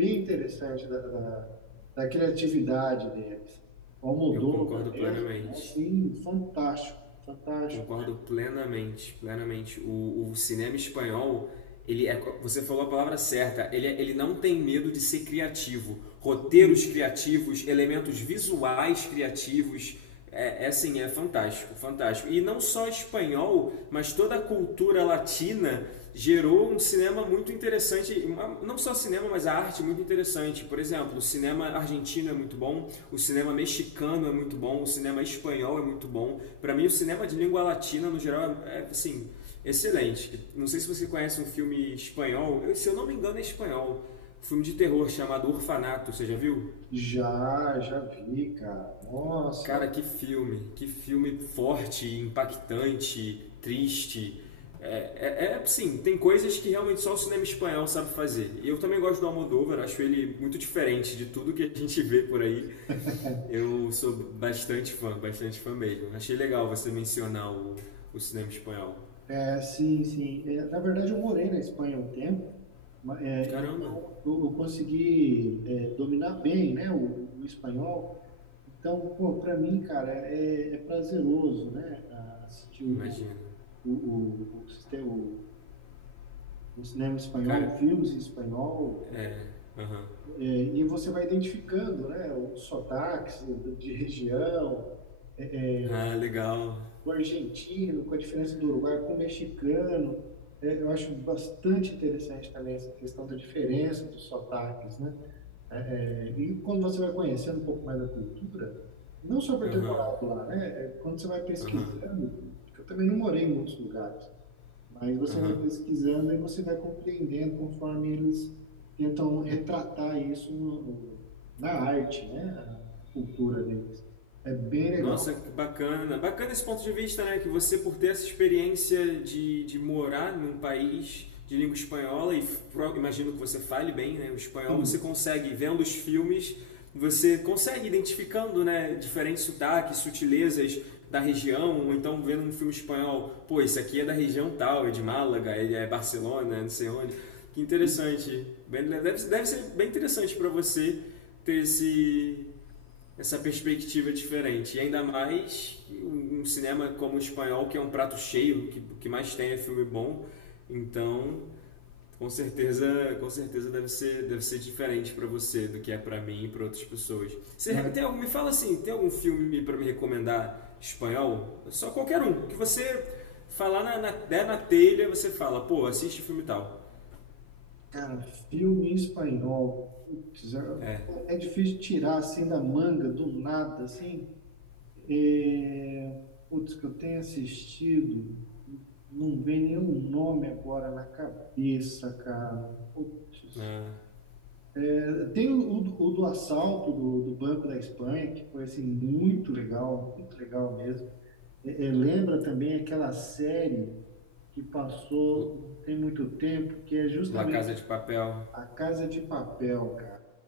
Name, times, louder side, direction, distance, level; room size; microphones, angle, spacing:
voice 1, 0.0-1.4 2.0-3.4 4.0-6.9 7.3-8.1 16.5-16.7 46.9-49.9 62.9-63.7 69.3-72.4 73.0-78.0 78.8-83.3 83.8-85.3 86.8-89.3 90.2-94.8 95.4-96.1 97.0-100.2 100.6-105.1 105.7-108.7 109.2-114.1 114.9-118.5 119.0-121.2 121.6-122.8 123.1-123.8 124.4-125.2 134.7-134.9 147.8-147.9 167.7-167.9 177.9-178.2 178.5-179.7 180.1-180.8 181.1-184.2 185.0-186.2 186.5-188.4 188.7-188.8 189.1-193.1 193.5-193.7 194.7-201.0 201.6-203.9 204.6-207.6 208.5-210.2, right 1 dB, 35° right, 1.5 m, -30 dB
voice 2, 4.3-5.7 7.7-11.5 11.9-16.0 16.2-19.9 20.3-25.9 26.1-32.9 33.1-39.3 39.6-40.3 40.5-44.0 44.5-46.6 49.6-53.4 53.6-54.3 54.8-62.8 63.0-67.8 68.1-69.0 73.5-73.9 82.9-83.4 87.5-87.7 89.1-89.4 89.8-90.1 95.8-96.8 109.6-110.0 111.6-111.9 115.3-115.6 125.0-131.2 131.5-136.5 136.9-140.8 141.1-151.0 151.5-152.5 153.2-160.2 160.7-161.4 162.2-167.3 167.6-170.5 170.8-173.1 173.6-176.7 180.7-181.0 193.6-193.9 205.4-205.5 207.3-208.4, left 8 dB, 75° left, 1.7 m, -29 dB
25.5 x 14.0 x 9.7 m
omnidirectional pair, 4.7 m